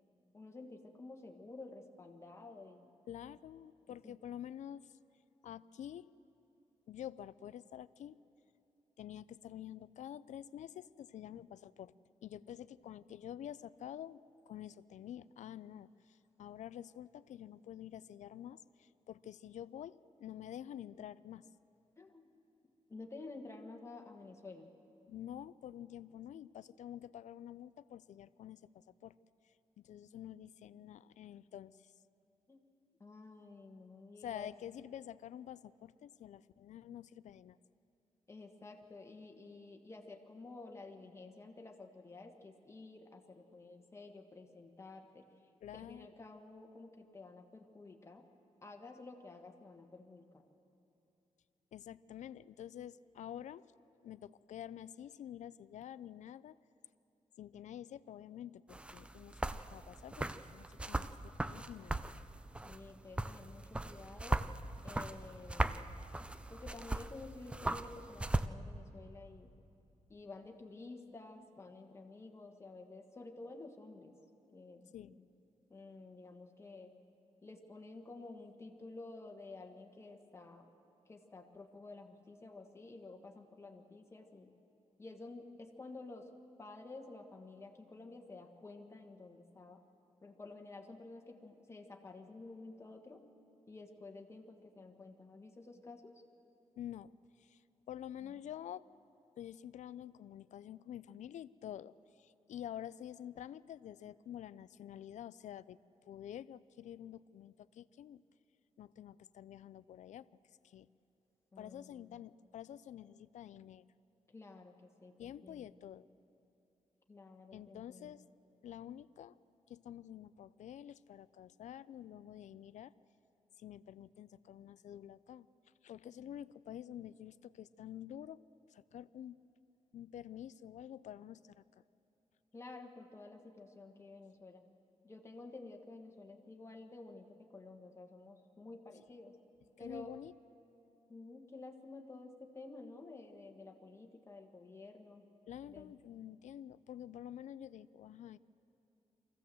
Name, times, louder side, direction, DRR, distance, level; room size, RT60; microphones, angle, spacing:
voice 1, 0.3-2.9 3.8-4.2 22.0-22.3 22.9-24.7 32.5-32.6 33.0-34.5 38.3-45.3 45.7-48.2 48.6-50.4 62.6-64.5 64.8-65.9 66.3-69.5 70.1-74.1 74.5-75.3 75.7-77.0 77.4-80.7 81.1-84.5 85.0-86.3 86.6-89.8 90.2-93.2 93.7-96.2 98.2-98.4 111.5-112.2 114.3-115.7 117.1-118.3 126.2-126.3 132.5-134.6 135.0-139.4 139.8-140.2 141.1-145.3 145.7-145.9, left 3 dB, 20° left, 4 dB, 1.4 m, -52 dB
voice 2, 3.1-4.9 5.4-6.1 6.9-8.2 9.0-11.9 12.2-14.2 14.5-21.5 25.1-29.1 29.8-31.9 34.2-37.6 45.6-46.3 51.7-53.7 54.0-56.6 57.4-62.0 74.9-75.1 96.8-97.1 97.4-97.6 97.9-98.8 99.4-108.2 108.8-110.3 110.6-110.9 111.6-113.8 115.2-116.1 117.5-118.2 118.6-119.4 119.7-122.9 123.6-125.5 125.8-129.4 129.9-131.6 139.8-140.3 145.5-148.4, left 10 dB, 80° left, 17 dB, 0.4 m, -48 dB
sound 1, 58.7-68.5, right 2 dB, 10° right, 0.4 m, -39 dB
23.5 x 15.5 x 7.7 m, 2.8 s
wide cardioid pair, 150°, 12 cm